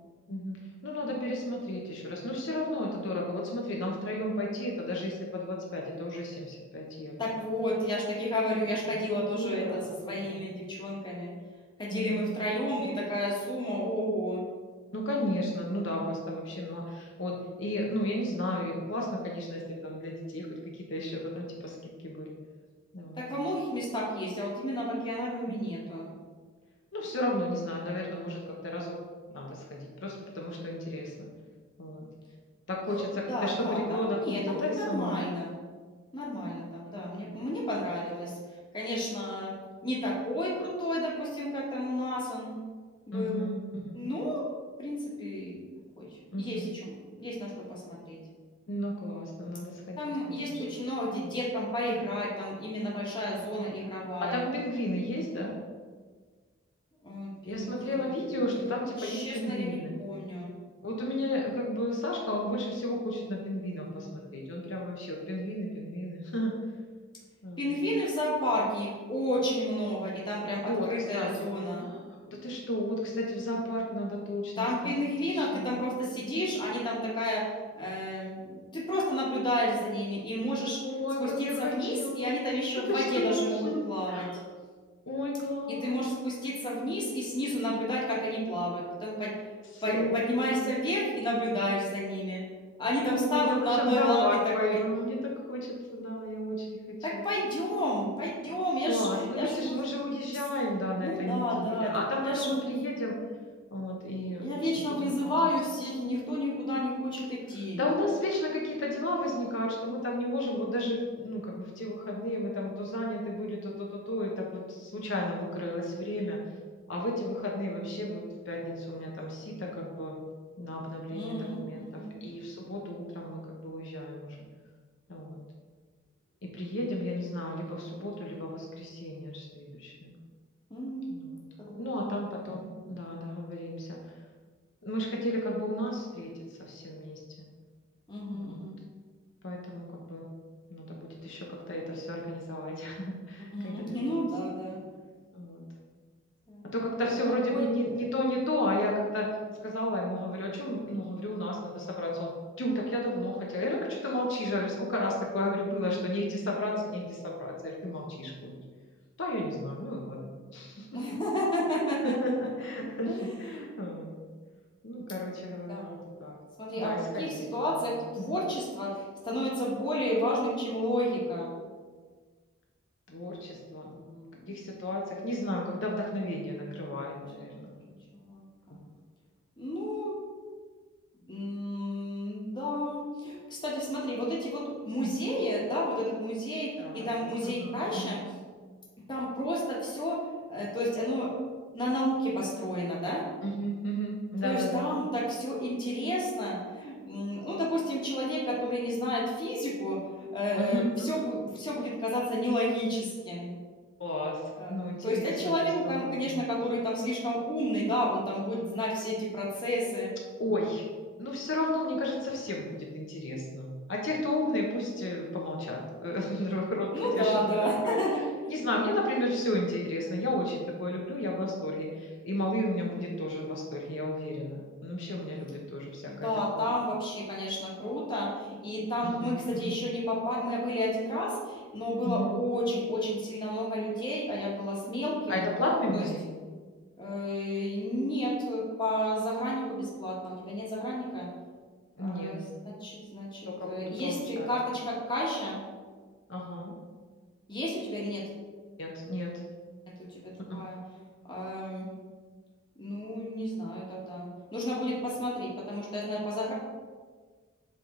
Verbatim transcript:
Мгм. Ну, надо пересмотреть еще раз. Но все равно это дорого. Вот смотри, нам втроем пойти, это даже если по двадцать пять, это уже семьдесят пять евро. Так вот, я ж так и говорю, я ж ходила тоже Ну это да. со своими девчонками. Ходили мы Мгм. втроем, и такая сумма, ого. Ну, конечно, ну да, у вас-то вообще, ну, а, вот. И, ну, я не знаю, и классно, конечно, если бы там для детей хоть какие-то еще, да, там типа скидки были. Вот. Так во многих местах есть, а вот именно в океанариуме Мгм. нету. Ну, все равно, не знаю, наверное, может, как-то разок надо сходить, просто потому что интересно. Вот. Так Ну хочется как-то, да, чтобы да, да. ребенок Не, увидел, там да и сама. нормально. Нормально там, да. Мне Мгм. мне понравилось. Конечно, не такой крутой, допустим, как там у нас он был, Мгм. Мгм. но, в принципе, такой, есть о Мгм. чём, есть на что посмотреть. Ну, классно, надо сходить, Там есть конечно. очень много, где деткам поиграть, там именно большая зона А там игровая. пингвины есть, да? Э, Я смотрела пингвины, видео, что там типа есть честно, я не пингвины. помню. Вот у меня, э, как бы Сашка, он больше всего хочет на пингвинов посмотреть. Он прям вообще вот пингвины, пингвины. Вот. Пингвины в зоопарке, их очень много, и там прям Вот, открытая кстати. зона. Да ты что? Вот, кстати, в зоопарк надо точно Там сходить, пингвинов, ты там точно. просто сидишь, они там такая, э, ты просто наблюдаешь за ними и можешь Ой, как я спуститься вниз, и они хочу! там еще Да в ты воде даже могут что? плавать. Ой, И ты можешь класс! спуститься вниз и снизу наблюдать, как они плавают. Потом под по поднимаешься Супер! вверх и наблюдаешь за ними. Они там Ой, я встанут на лучше в одной лапе зоопарк такой. пойду. Мне так хочется, да, я очень Так хочу. пойдем, пойдем, я ж Класс. Ну я ж видишь, мы же уезжаем, да, на ну этой да, неделе. да, А так там я ж потом мы приедем, вот, и я вечно будем вызываю ходить. всех, и никто никуда не хочет идти. Да у нас вечно какие-то дела возникают, что мы там не можем, вот даже, ну, как бы в те выходные мы там то заняты были, то то, то, то, и так вот случайно выкроилось время. А в эти выходные вообще вот в пятницу у меня там сито как бы на обновление Мгм, документов, мгм. и в субботу утром мы как бы уезжаем уже. Вот. И приедем, я не знаю, либо в субботу, либо в воскресенье аж следующее. М, Вот. Ну, а круто. там потом, да, договоримся. Мы же хотели как бы у нас встретиться все вместе. Мгм, Вот. мгм. Поэтому как бы надо будет еще как-то это все организовать, когда Мгм. Ну вернемся. да, да. Вот. А то как-то все вроде бы Какой не, не то, не то, а я как-то сказала ему, говорю, а что, ну, говорю, у нас надо собраться. Он, Тюм, так я давно хотела. Я говорю, что ты молчишь? Я говорю, сколько раз такое, говорю, было, что негде собраться, негде собраться. Я говорю, ты молчишь, ходишь. Да, я не знаю, ну и ладно. Вот. Ну, короче говоря, вот Да. так. Смотри, а в Давай каких сходить. ситуациях Мгм. творчество становится более важным, чем логика? Творчество. М, В каких ситуациях? Не знаю, когда вдохновение накрывает, наверное. Чем логика? Ну, м, да. Кстати, смотри, вот эти вот музеи, да, вот этот музей и Так. там музей Мгм. Мгм. Каща, там просто все, то есть оно на науке построено, да? Мгм. Мгм. То есть Да-да-да. там так все интересно. М, ну, допустим, человек, который не знает физику, Мгм. все Мгм. всё будет казаться нелогическим. Класс. Э, Ну, то есть, а интересно, человеку, кон конечно, здорово. который там слишком умный, да, он там будет знать все эти процессы. Ой, ну все равно, мне кажется, всем будет интересно. А те, кто умные, пусть э, помолчат, э, рот рот Ну да, придержат, да. да. Не знаю, мне, например, все интересно. Я очень такое люблю, я в восторге. И малый у меня будет тоже в восторге, я уверена. Он вообще у меня любит тоже всякое Да, такое. там вообще, конечно, круто. И там мы, Мгм. кстати, Мгм. еще не попали, мы были один раз, но было Мгм. очень-очень сильно много людей, а я была с А мелким. это платный То есть, музей? э, нет, э, по заграннику бесплатно. У тебя нет загранника? Нет, А, значит значит, только э, буду есть ли получать. карточка Каща? Ага. Есть у тебя или нет? Нет, нет. Это у тебя Мгм. другая. Ам, ну, не знаю тогда. Нужно будет посмотреть, потому что я знаю по загра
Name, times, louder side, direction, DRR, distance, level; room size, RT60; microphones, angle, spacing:
voice 1, 0.8-7.2 9.3-10.3 11.9-12.4 14.9-21.8 22.0-22.4 22.9-23.3 25.5-26.0 26.9-29.0 29.3-31.3 31.8-32.1 32.7-35.4 43.1-44.0 46.3-46.7 48.7-50.6 53.6-53.7 54.2-55.6 57.5-59.9 60.8-66.6 67.4-67.7 70.7-71.5 71.8-72.0 72.3-75.8 76.2-76.3 80.8-82.4 82.8-84.4 85.1-86.1 89.7-90.8 93.0-97.2 98.9-103.2 103.7-104.5 104.7-105.1 107.8-116.4 116.9-120.1 120.6-124.4 125.1-125.4 126.4-130.1 131.1-131.4 131.8-134.0 134.8-136.3 136.6-137.5 138.3-138.7 139.4-140.2 140.7-144.2 145.3-145.6 146.6-152.3 152.6-158.6 159.2-161.2 162.0-164.1 164.8-166.3 166.8-167.2 167.6-167.8 168.2-168.4 173.1-174.0 174.5-177.7 185.0-185.2 186.8-187.1 187.4-188.2 193.4-194.9 200.6-201.3 204.0-206.3 210.4-210.8 211.2-218.0 218.5-226.3 226.5-226.7 229.0-229.8 232.0-232.3 235.3-236.3 241.1-241.2 242.0-242.4 243.4-244.5 246.3-246.8 248.8-249.3 250.5-250.6, left 1 dB, 65° left, -1 dB, 0.9 m, -33 dB
voice 2, 7.2-11.3 11.8-14.4 23.2-26.1 32.9-35.5 36.1-38.3 38.7-39.5 39.8-42.6 43.1-43.4 43.9-44.4 44.8-45.6 46.0-46.1 46.4-48.2 50.0-54.5 57.0-58.3 59.0-60.5 67.6-71.9 74.6-77.4 77.8-80.8 81.2-83.6 83.8-84.3 85.8-89.3 89.8-92.4 92.8-94.8 97.0-99.8 101.0-101.9 102.2-102.6 104.4-107.8 121.1-122.2 130.7-131.1 131.7-132.2 138.1-138.8 143.5-144.8 146.5-146.7 147.5-147.7 160.9-162.1 163.0-163.7 165.7-166.0 166.6-166.9 167.2-171.5 173.9-174.5 177.7-178.8 179.6-180.1 181.3-188.2 189.1-190.2 190.5-191.3 191.7-193.2 194.4-203.5 204.6-210.1 216.9-218.2 218.8-218.9 226.0-235.5 235.9-236.0 237.0-241.3 242.0-242.4 242.8-245.6 247.5-248.2 250.1-250.8 251.3-251.9 252.8-256.5, equal, 25° left, -4 dB, 1.3 m, -31 dB
7.6 x 3.5 x 3.7 m, 1.5 s
head